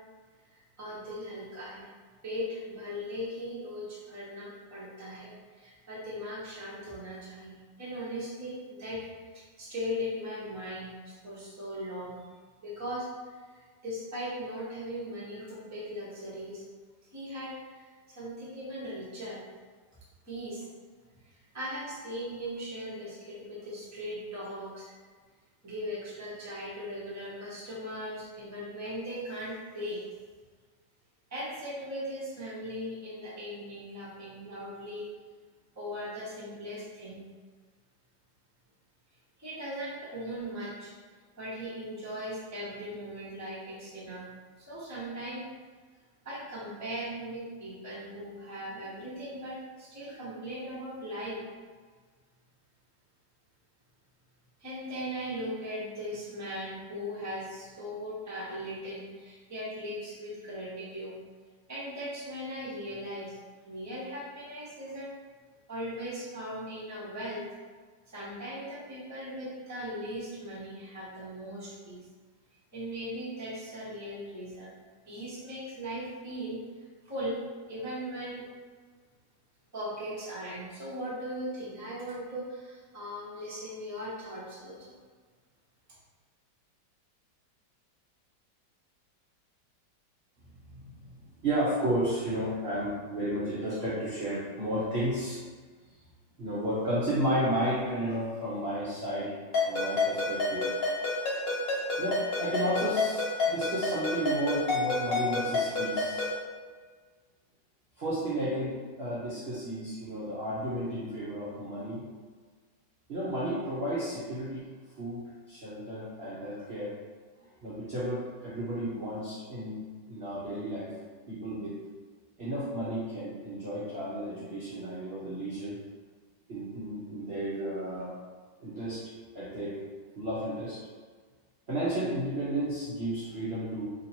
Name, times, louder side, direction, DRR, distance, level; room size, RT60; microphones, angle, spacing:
voice 1, 0.5-1.9 2.2-9.0 9.3-12.3 12.6-13.1 13.3-16.6 17.1-19.4 20.2-20.7 21.3-24.9 25.6-30.0 31.3-35.1 35.7-37.2 39.4-40.9 41.4-44.2 44.6-45.5 46.2-51.4 54.6-61.2 61.7-63.4 63.6-65.1 65.7-67.4 68.1-72.1 72.7-74.7 75.1-76.6 77.0-77.4 77.7-78.5 79.7-84.9, equal, 15° right, -7 dB, 0.7 m, -39 dB
voice 2, 90.7-95.4 96.4-99.3 99.6-100.7 102.0-106.3 108.0-112.0 113.1-114.7 115.0-116.9 117.6-119.8 120.1-120.9 121.3-121.8 122.4-125.8 126.5-128.1 128.6-129.8 130.1-130.8 131.7-133.9, right 1 dB, 50° right, -8 dB, 0.8 m, -33 dB
Ringtone, 99.5-106.4, left 3 dB, 55° left, 1.5 m, -30 dB
3.1 x 2.8 x 4.3 m, 1.5 s
omnidirectional pair, 2.0 m